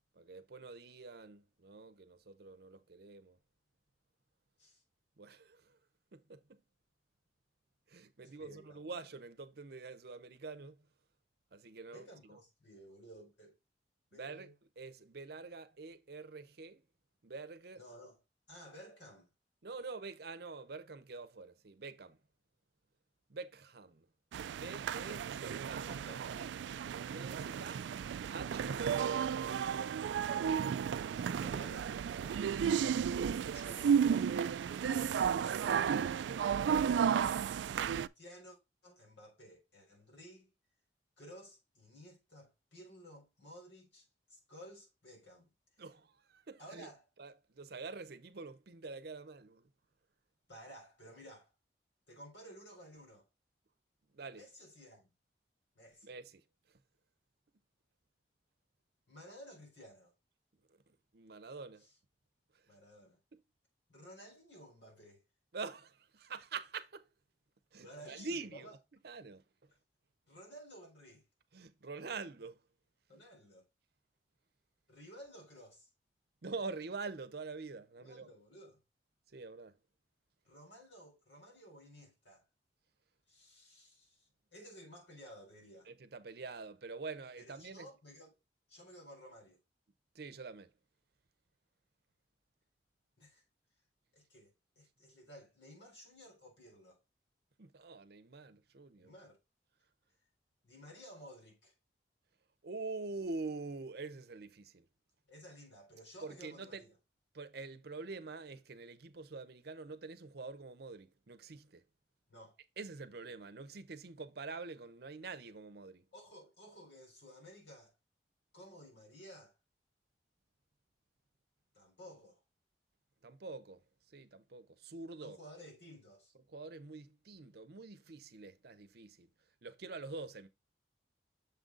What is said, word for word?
Para que después no digan, ¿no? Que nosotros no los queremos. Bueno. Metimos sí, un uruguayo en el top ten de sudamericanos. Así que no. Si no. Boludo. Berg es B larga E R G. Berg. No, no. Ah, Beckham. No, no, Beck, ah, no, Beckham quedó afuera, sí. Beckham. Beckham. B Le T G V six mille deux cent cinq en provenance. Cristiano, Mbappé, Henry, Kroos, Iniesta, Pirlo, Modric, Scholes, Beckham. Ahora. Los agarra ese equipo, los pinta la cara mal, boludo. Pará, pero mirá. Te comparo el uno con el uno. Dale. ¿Messi o Zidane? Messi. Messi. ¿Maradona o Cristiano? Maradona. Maradona. ¿Ronaldinho o Mbappé? No. Ronaldinho. Claro. ¿Ronaldo o Henry? Ronaldo. Ronaldo. ¿Rivaldo o Kroos? No, Rivaldo toda la vida. Rivaldo, boludo. Sí, es verdad. ¿Romaldo, Romario o Iniesta? Este es el más peleado, te diría. Este está peleado, pero bueno, pero también yo, es... me quedo, yo me quedo con Romario. Sí, yo también. Es que es, es letal. ¿Neymar junior o Pirlo? No, Neymar junior. Neymar. ¿Di María o Modric? Uh, ese es el difícil. Esa es linda, pero yo Porque me quedo con no te, el problema es que en el equipo sudamericano no tenés un jugador como Modric. No existe. No. Ese es el problema. No existe, es incomparable con... No hay nadie como Modric. Ojo, ojo que en Sudamérica, como Di María, tampoco. Tampoco, sí, tampoco. Zurdo. Son jugadores distintos. Son jugadores muy distintos. Muy difíciles, está es difícil. Los quiero a los dos en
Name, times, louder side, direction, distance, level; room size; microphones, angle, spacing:
voice 1, 0.1-3.4 5.2-5.8 6.1-6.6 7.9-10.8 11.5-12.4 14.1-16.8 17.2-17.8 19.6-22.2 23.3-24.1 24.5-25.9 27.1-27.9 28.3-29.4 33.6-33.7 45.8-46.9 47.2-49.7 54.1-54.5 56.0-56.8 60.7-61.9 62.5-62.8 63.3-63.4 65.5-67.1 67.7-68.7 69.0-69.7 71.5-72.6 76.4-78.3 79.3-79.8 85.9-87.9 90.1-90.7 97.6-99.1 102.6-104.9 106.2-106.8 107.3-111.8 112.8-116.1 123.2-123.8 124.1-125.4 126.5-129.3 129.6-130.5, right 4 dB, 60° right, 0.7 m, -46 dB
voice 2, 8.2-8.8 11.9-13.6 14.1-14.5 17.8-18.2 18.5-19.3 25.1-25.2 25.8-26.6 31.1-32.4 33.5-34.3 34.9-36.3 37.9-38.6 38.8-40.5 41.2-45.5 45.8-45.9 46.6-47.0 50.5-51.5 52.1-53.3 54.4-55.1 55.7-56.1 59.1-60.1 62.7-63.2 63.9-65.2 67.8-68.7 70.3-71.2 73.1-73.7 74.9-75.9 78.0-78.8 80.5-82.4 83.3-85.9 87.4-88.3 88.7-89.6 93.2-93.4 94.1-97.0 98.9-99.4 100.6-101.7 105.3-106.9 112.3-112.5 116.1-117.9 118.5-119.5 121.7-122.4 125.2-126.3, equal, 85° left, 4.4 m, -55 dB
sound 1, 24.3-38.1, right 7 dB, 85° right, 0.3 m, -33 dB
6.9 x 3.9 x 3.8 m
head